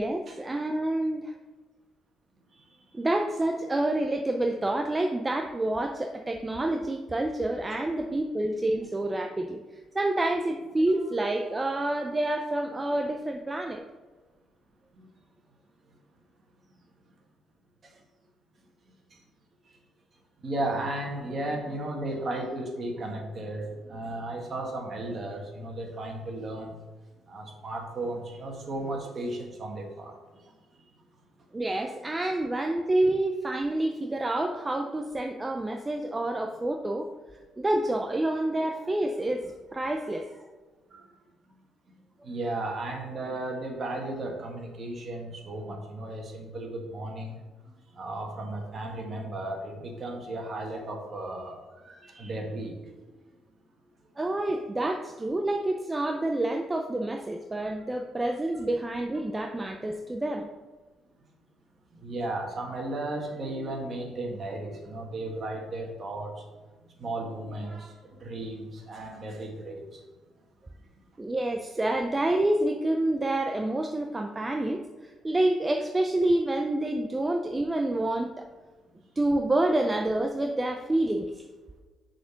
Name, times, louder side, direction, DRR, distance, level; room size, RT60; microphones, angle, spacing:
voice 1, 0.0-1.3 2.9-13.8 31.5-37.1 37.6-40.3 54.2-60.5 71.2-78.5 79.2-81.5, right 1 dB, 15° right, 4 dB, 0.5 m, -28 dB
voice 2, 2.5-2.8 7.7-7.8 11.0-11.1 14.9-15.1 17.8-17.9 19.1-19.2 19.6-19.8 20.4-26.7 27.3-30.9 40.9-41.1 41.5-41.6 41.9-42.0 42.2-53.0 61.9-66.4 67.0-70.0, right 2 dB, 40° right, 1 dB, 1.7 m, -35 dB
6.4 x 4.4 x 5.8 m, 1.3 s
cardioid pair, 115°, 0 cm